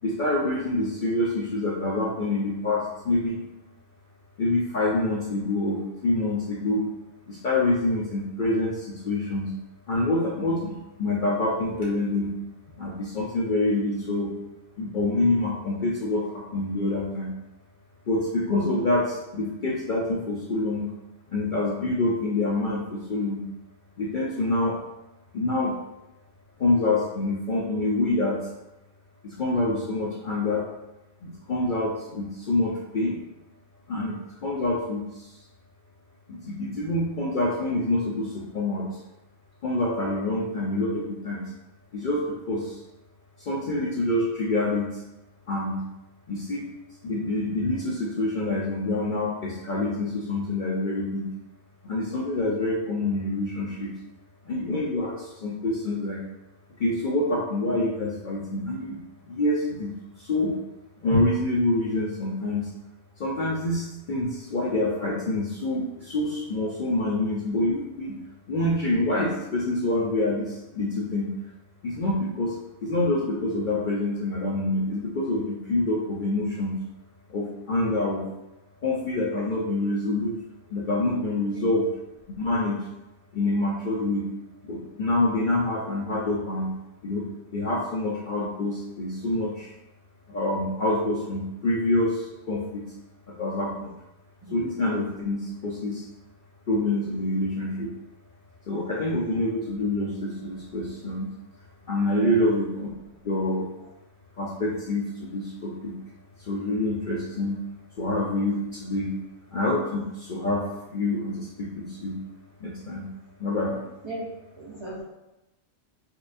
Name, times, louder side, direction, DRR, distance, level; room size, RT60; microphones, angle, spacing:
voice 1, 0.0-3.4 4.4-6.9 7.3-9.5 9.9-12.3 12.8-14.3 14.8-17.3 18.1-20.9 21.3-23.5 24.0-24.8 25.3-25.7 26.6-28.4 29.2-30.6 31.2-33.2 33.9-35.4 36.3-39.0 39.6-41.5 41.9-42.8 43.4-45.0 45.5-45.8 46.3-46.7 47.0-51.3 51.8-53.9 54.5-56.2 56.8-59.0 59.3-60.6 61.0-62.7 63.2-68.2 68.5-71.3 71.8-72.5 72.8-76.8 77.3-78.2 78.8-80.4 80.7-81.9 82.4-82.8 83.3-84.2 84.6-86.7 87.0-87.3 87.5-89.7 90.3-92.8 93.3-94.0 94.5-96.0 96.7-97.9 98.7-101.3 101.9-102.9 103.2-103.7 104.4-106.0 106.4-107.6 108.0-109.2 109.5-110.6 110.9-112.2 112.6-113.1 113.4-113.8, left 2 dB, 60° left, -4 dB, 0.5 m, -26 dB
voice 2, 102.2-102.5 114.0-114.3 114.6-115.0, right 2 dB, 45° right, -7 dB, 0.3 m, -35 dB
4.6 x 2.2 x 2.5 m, 0.96 s
omnidirectional pair, 1.3 m